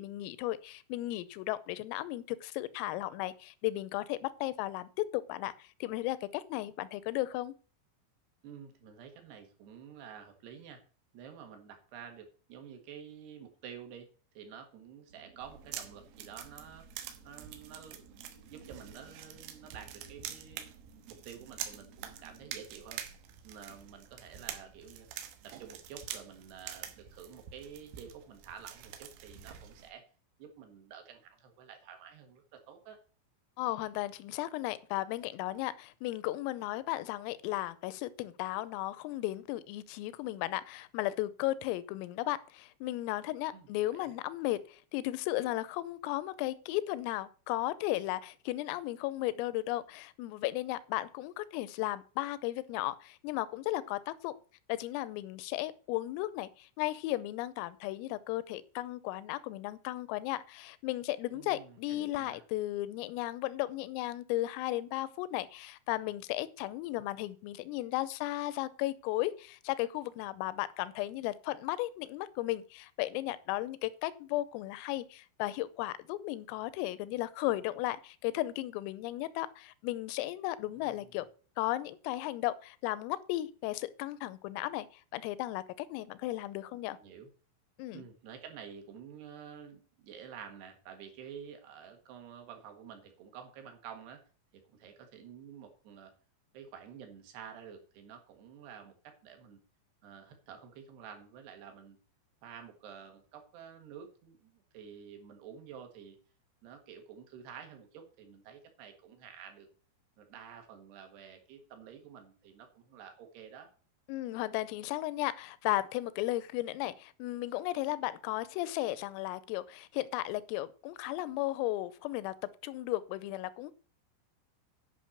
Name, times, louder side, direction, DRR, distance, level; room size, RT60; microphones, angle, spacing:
voice 1, 0.0-7.5 33.6-54.3 54.7-81.3 81.6-84.9 85.1-87.0 87.8-88.0 114.1-122.3 122.6-123.7, left 16 dB, 85° left, 16 dB, 3.2 m, -35 dB
voice 2, 8.4-10.8 11.1-14.1 14.3-16.9 17.2-18.1 18.5-20.8 21.1-23.0 23.4-25.1 25.4-30.1 30.4-33.0 43.5-44.2 61.3-62.5 80.7-81.1 86.9-87.3 87.9-94.2 94.5-96.1 96.5-99.6 100.0-102.0 102.4-106.2 106.6-109.7 110.2-113.7, right 7 dB, 60° right, 5 dB, 3.3 m, -50 dB
sound 1, 15.1-22.6, right 6 dB, 45° right, 2.5 m, -59 dB
sound 2, 15.4-29.9, right 10 dB, 80° right, 3.7 m, -46 dB
10.5 x 5.9 x 6.5 m, 0.39 s
omnidirectional pair, 6.0 m